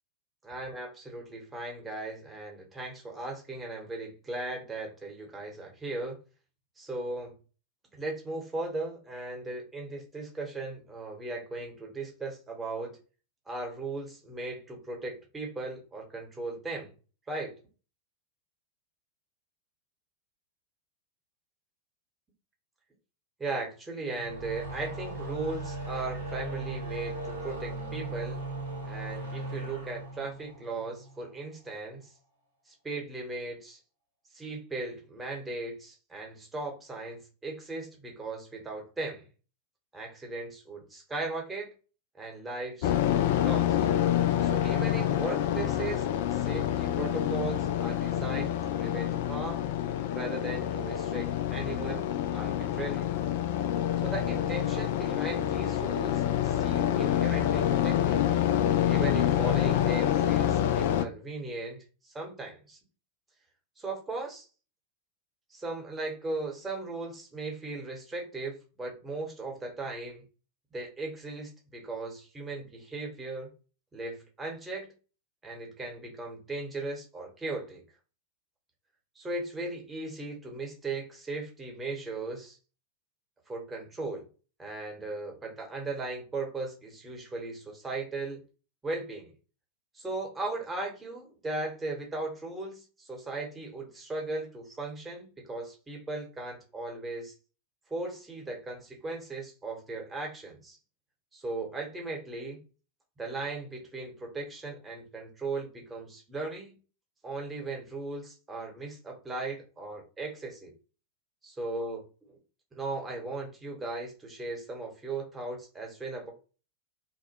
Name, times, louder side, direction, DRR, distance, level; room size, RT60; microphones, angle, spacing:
voice 1, 0.4-6.2 6.8-7.3 7.9-13.0 13.5-16.9 17.3-17.5 23.4-28.4 28.8-32.1 32.7-33.8 34.3-39.2 39.9-41.7 42.2-43.8 44.4-49.6 50.1-52.1 52.3-53.1 54.0-58.2 58.9-62.8 63.8-64.5 65.5-70.2 70.7-73.5 73.9-74.9 75.4-77.8 79.2-82.6 83.5-84.3 84.6-88.4 88.8-89.3 89.9-97.3 97.9-100.8 101.3-102.6 103.2-106.7 107.2-110.7 111.4-112.4 112.7-116.3, right 3 dB, 15° right, 0 dB, 0.9 m, -37 dB
sound 1, 24.1-31.5, right 2 dB, 80° right, 1.0 m, -38 dB
sound 2, 42.8-61.0, left 11 dB, 50° left, 0.3 m, -27 dB
2.7 x 2.1 x 2.8 m, 0.34 s
figure-of-eight pair, 90°, 0 cm